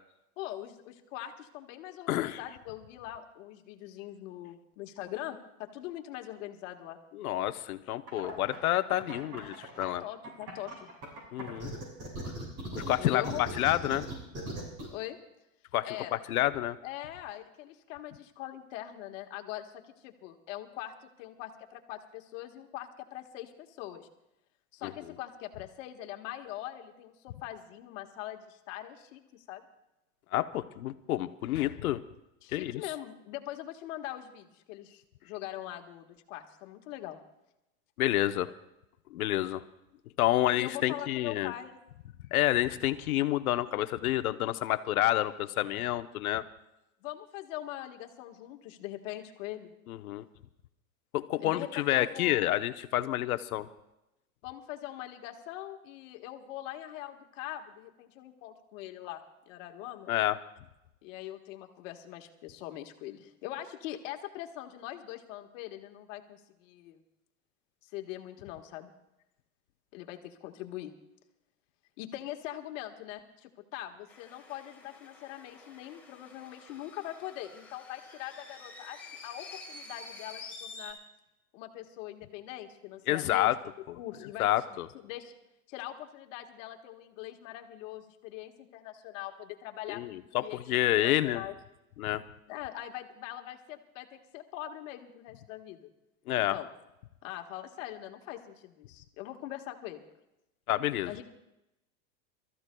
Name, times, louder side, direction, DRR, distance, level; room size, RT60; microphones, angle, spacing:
voice 1, 0.4-7.0 10.0-10.9 13.0-13.4 14.9-15.2 15.8-16.1 16.8-24.1 24.7-29.7 32.4-37.2 40.6-41.8 47.0-49.7 51.4-52.6 53.1-53.2 54.4-60.1 61.0-67.0 67.8-68.9 69.9-70.9 72.0-81.0 81.5-83.5 84.0-84.5 85.0-85.3 85.7-90.6 90.9-91.6 92.5-95.9 96.3-96.7 97.2-100.0 101.1-101.2, left 13 dB, 60° left, 4 dB, 1.6 m, -42 dB
voice 2, 2.1-2.4 7.1-10.0 11.3-11.7 12.7-14.0 15.7-16.8 24.8-24.9 30.3-32.0 32.5-32.8 38.0-38.5 39.1-39.6 40.2-41.5 42.3-46.4 49.9-50.3 51.1-53.7 60.1-60.4 83.1-83.6 83.9-84.0 84.4-84.9 89.9-91.4 92.0-92.2 96.3-96.6 100.7-101.1, left 14 dB, 90° left, 11 dB, 0.9 m, -29 dB
sound 1, 8.1-9.8 10.2-14.9, right 1 dB, 35° right, 6.9 m, -39 dB
sound 2, 74.1-80.9, left 3 dB, 5° left, 3.6 m, -49 dB
28.0 x 14.0 x 2.3 m, 0.90 s
supercardioid pair, 135°, 42 cm